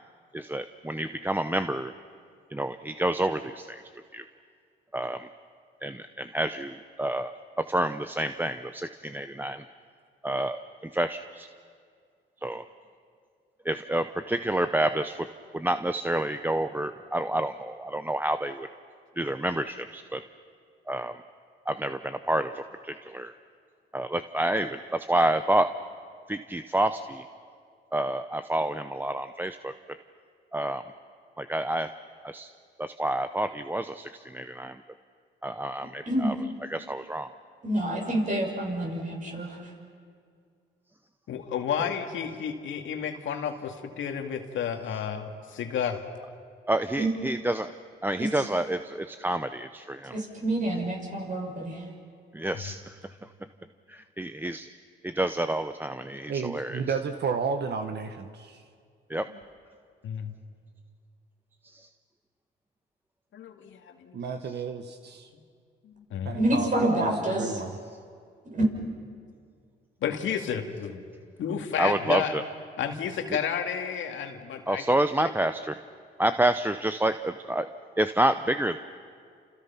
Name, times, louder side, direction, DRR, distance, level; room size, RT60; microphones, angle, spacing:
voice 1, 0.3-1.9 2.5-3.8 4.1-4.2 4.9-5.3 5.8-7.3 7.6-9.6 10.2-11.5 12.4-12.6 13.6-15.3 15.5-18.7 19.2-20.2 20.9-21.2 21.7-23.3 23.9-25.7 26.3-27.2 27.9-29.7 30.5-30.8 31.4-31.9 32.2-32.5 32.8-34.8 35.4-36.3 36.7-37.3 46.7-47.7 48.0-50.2 52.3-53.5 53.9-54.7 55.0-56.8 59.1-59.3 61.6-61.9 64.4-64.5 71.8-72.4 73.3-73.4 74.7-75.8 76.2-77.7 78.0-78.8, right 1 dB, 10° right, 10 dB, 0.8 m, -29 dB
voice 2, 36.1-36.4 37.6-39.6 47.0-47.1 48.2-48.3 50.1-51.8 66.3-67.6 68.5-68.6, right 1 dB, 40° right, 1 dB, 6.8 m, -27 dB
voice 3, 41.3-46.0 60.0-60.3 63.3-64.2 65.8-66.4 70.0-71.0 71.4-72.3 72.8-74.8 75.2-75.3, left 8 dB, 75° left, 4 dB, 2.4 m, -31 dB
voice 4, 56.3-58.6 64.1-65.3 66.2-67.7, right 5 dB, 55° right, 8 dB, 1.4 m, -32 dB
30.0 x 28.0 x 5.8 m, 2.2 s
cardioid pair, 90°, 20 cm